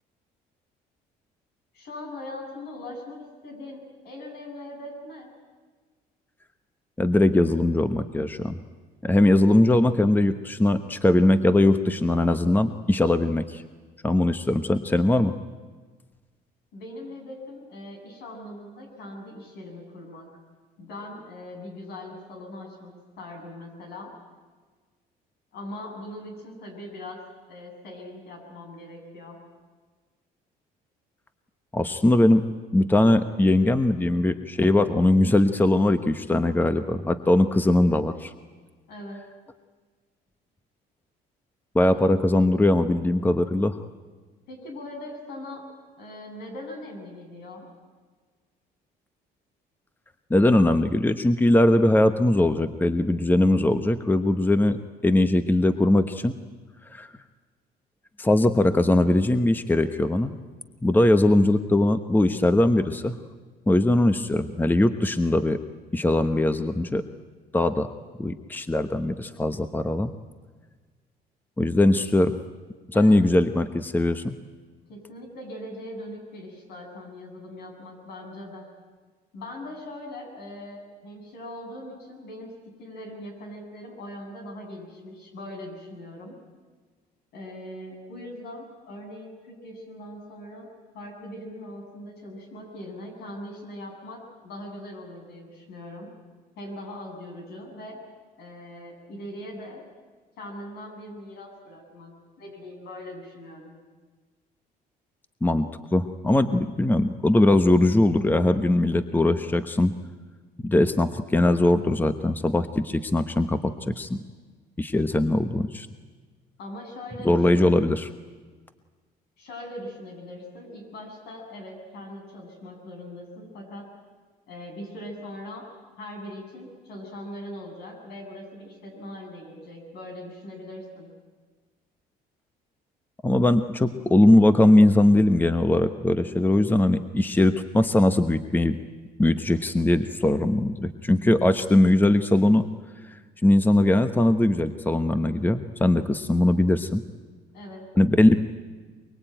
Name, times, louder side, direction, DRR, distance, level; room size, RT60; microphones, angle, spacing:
voice 1, 1.7-5.3 16.7-20.3 20.8-22.9 23.2-24.1 25.5-27.2 27.5-29.4 38.9-39.2 44.5-45.6 46.0-47.7 72.9-73.2 74.9-78.7 79.3-82.5 82.8-86.3 87.3-90.7 90.9-96.1 96.6-98.0 98.4-99.8 100.4-103.8 116.6-117.7 119.4-123.9 124.5-125.7 126.0-131.1 147.5-147.8, left 1 dB, 75° left, 3 dB, 7.3 m, -40 dB
voice 2, 7.0-8.6 9.0-13.6 14.0-15.3 31.7-32.4 32.7-38.3 41.7-43.8 50.3-56.3 56.9-57.1 58.2-60.4 60.8-63.1 63.7-65.6 65.9-67.0 67.5-67.9 68.2-70.1 71.6-72.4 72.9-74.4 105.4-109.9 110.6-114.2 114.8-115.9 117.2-118.1 133.2-138.8 139.2-142.7 143.4-147.0 148.0-148.4, left 1 dB, 10° left, 9 dB, 1.1 m, -20 dB
23.5 x 23.5 x 9.1 m, 1.4 s
cardioid pair, 110°, 17 cm